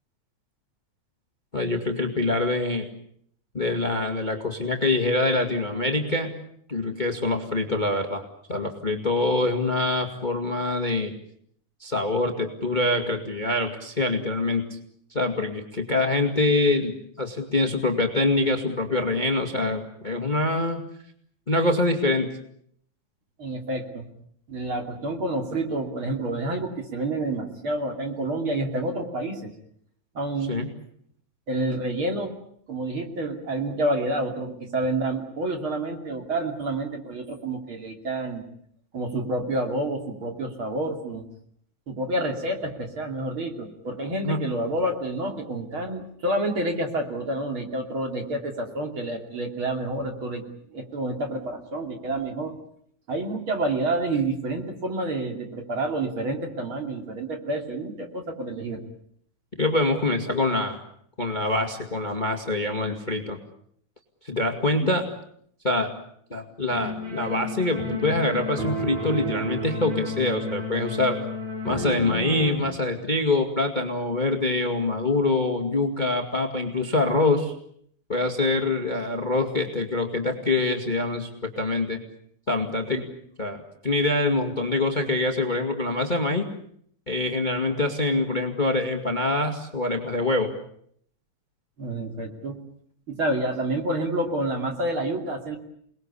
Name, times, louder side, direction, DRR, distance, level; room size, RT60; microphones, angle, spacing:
voice 1, 1.5-2.9 3.5-6.3 6.7-8.2 8.5-11.1 11.8-14.8 15.1-20.9 21.5-22.3 30.5-30.7 44.2-44.4 59.6-60.8 61.2-63.4 64.2-65.0 65.6-65.9 66.3-71.2 71.6-77.5 78.1-82.0 82.5-83.0 83.4-86.5 87.1-90.5, left 2 dB, 15° left, 4 dB, 2.1 m, -25 dB
voice 2, 23.4-24.1 24.5-29.5 30.2-30.6 31.5-32.4 32.7-38.4 38.9-41.2 41.9-50.4 50.7-52.5 53.1-58.8 64.8-64.9 82.9-83.0 91.8-92.6 93.1-95.6, right 2 dB, 45° right, 4 dB, 3.6 m, -28 dB
sound 1, 66.7-72.7, left 1 dB, 70° right, 5.3 m, -31 dB
28.5 x 20.5 x 8.5 m, 0.67 s
omnidirectional pair, 3.3 m